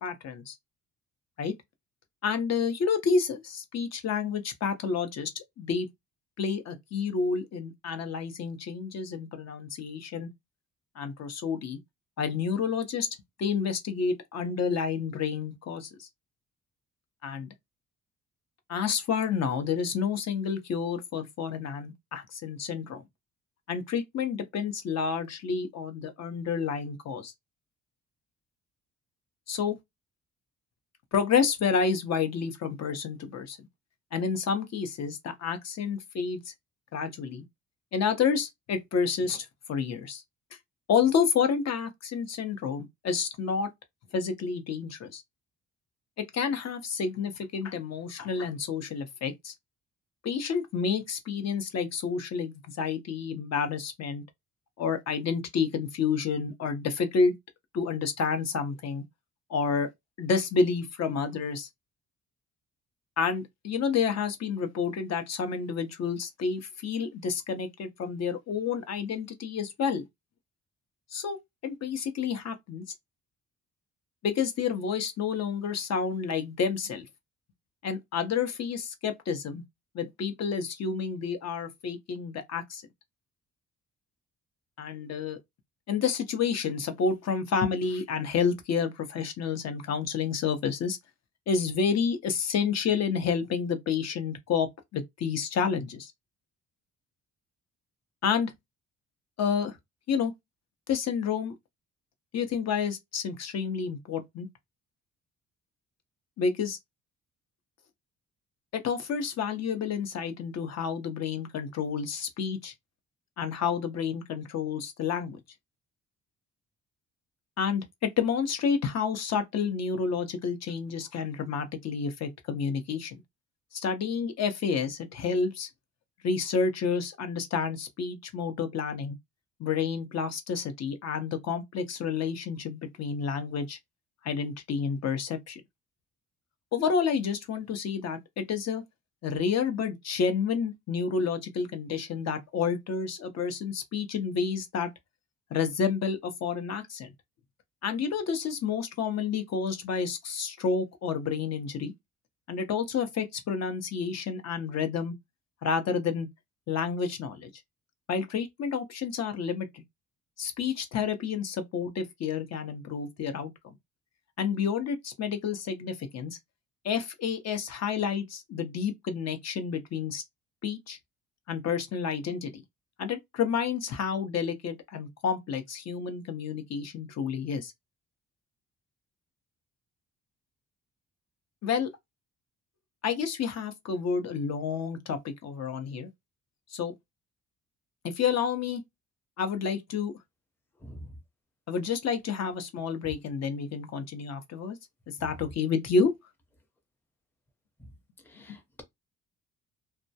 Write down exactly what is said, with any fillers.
patterns, right? And uh, you know, these speech language pathologists, they play a key role in analyzing changes in pronunciation and prosody, while neurologists, they investigate underlying brain causes. And as far now, there is no single cure for foreign an- accent syndrome, and treatment depends largely on the underlying cause. So, progress varies widely from person to person, and in some cases, the accent fades gradually. In others, it persists for years. Although foreign accent syndrome is not physically dangerous, it can have significant emotional and social effects. Patient may experience like social anxiety, embarrassment, or identity confusion, or difficult to understand something, or disbelief from others. And you know, there has been reported that some individuals they feel disconnected from their own identity as well. So it basically happens because their voice no longer sound like themselves, and other face skepticism with people assuming they are faking the accent. And uh, in this situation, support from family and healthcare professionals and counseling services is very essential in helping the patient cope with these challenges. And uh, you know, this syndrome, do you think why is it's extremely important? Because it offers valuable insight into how the brain controls speech and how the brain controls the language. And it demonstrates how subtle neurological changes can dramatically affect communication. Studying F A S, it helps researchers understand speech motor planning, brain plasticity, and the complex relationship between language, identity, and perception. Overall, I just want to say that it is a rare but genuine neurological condition that alters a person's speech in ways that resemble a foreign accent. And you know, this is most commonly caused by s- stroke or brain injury, and it also affects pronunciation and rhythm rather than language knowledge. While treatment options are limited, speech therapy and supportive care can improve their outcome. And beyond its medical significance, F A S highlights the deep connection between speech and personal identity. And it reminds how delicate and complex human communication truly is. Well, I guess we have covered a long topic over on here. So, if you allow me, I would like to, I would just like to have a small break and then we can continue afterwards. Is that okay with you?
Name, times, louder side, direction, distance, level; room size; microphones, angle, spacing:
voice 1, 0.0-0.6 1.4-1.5 2.2-5.9 6.4-10.3 11.0-11.8 12.2-13.1 13.4-16.1 17.2-17.5 18.7-23.0 23.7-27.3 29.5-29.8 31.1-33.7 34.1-36.5 36.9-37.4 37.9-40.2 40.9-43.7 44.1-45.2 46.2-49.5 50.2-54.2 54.8-57.3 57.7-59.0 59.5-59.9 60.2-61.7 63.2-70.0 71.1-71.4 71.6-72.9 74.2-77.1 77.8-79.6 79.9-82.8 84.8-85.4 85.9-91.0 91.5-96.1 98.2-98.5 99.4-99.8 100.1-100.3 100.9-101.5 102.3-104.5 106.4-106.8 108.7-112.7 113.4-115.4 117.6-123.2 123.7-125.7 126.2-129.2 129.6-133.8 134.2-135.6 136.7-138.8 139.2-144.9 145.5-147.1 147.8-151.9 152.5-155.2 155.6-156.3 156.7-157.5 158.1-159.8 160.4-163.7 164.4-166.4 166.8-170.2 170.6-171.0 171.5-172.6 173.0-177.7 181.6-181.9 183.0-186.1 186.7-187.0 188.0-188.8 189.4-190.1 191.7-194.8 195.1-196.1, left 6 dB, 60° left, 0.6 m, -29 dB
voice 2, 198.3-198.8, equal, 5° left, 0.6 m, -46 dB
2.2 x 2.0 x 2.6 m
cardioid pair, 90°, 30 cm